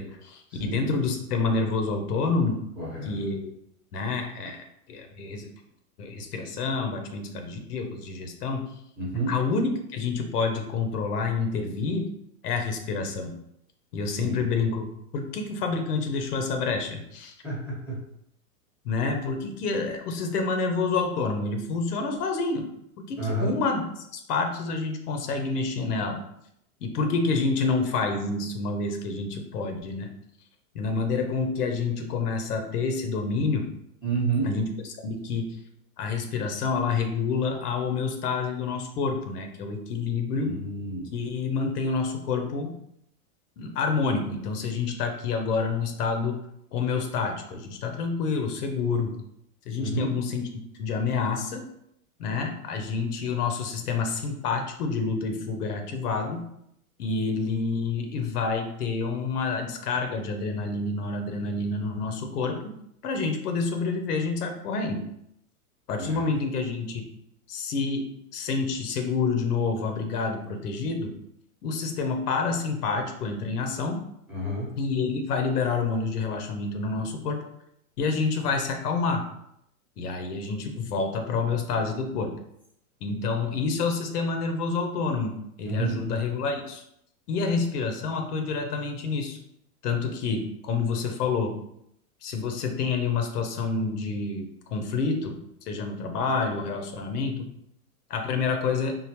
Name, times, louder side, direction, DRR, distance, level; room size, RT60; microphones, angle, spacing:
voice 1, 0.0-2.6 3.0-3.5 3.9-4.6 4.9-5.5 6.0-8.6 9.3-12.1 12.4-13.3 13.9-14.9 15.1-17.3 18.8-22.7 23.1-26.2 26.8-30.1 30.7-33.7 34.4-34.7 35.0-35.6 36.0-40.5 41.1-42.7 43.6-46.4 46.7-49.2 49.7-50.4 50.8-51.6 52.2-56.4 57.0-62.7 63.0-65.0 65.9-67.1 67.5-68.1 68.3-71.1 71.6-74.0 74.8-77.4 78.0-79.2 80.0-82.3 83.0-86.8 87.3-89.4 89.8-91.6 92.2-95.4 95.7-97.5 98.1-98.9, left 4 dB, 80° left, 4 dB, 0.7 m, -28 dB
voice 2, 2.7-3.1 9.0-9.4 14.0-14.4 17.4-18.0 23.2-23.5 34.0-34.5 40.3-41.1 49.7-50.2 66.0-66.3 74.3-74.8 85.6-86.0, right 2 dB, 5° right, -6 dB, 0.8 m, -30 dB
3.6 x 2.0 x 2.9 m, 0.75 s
hypercardioid pair, 135°, 45 cm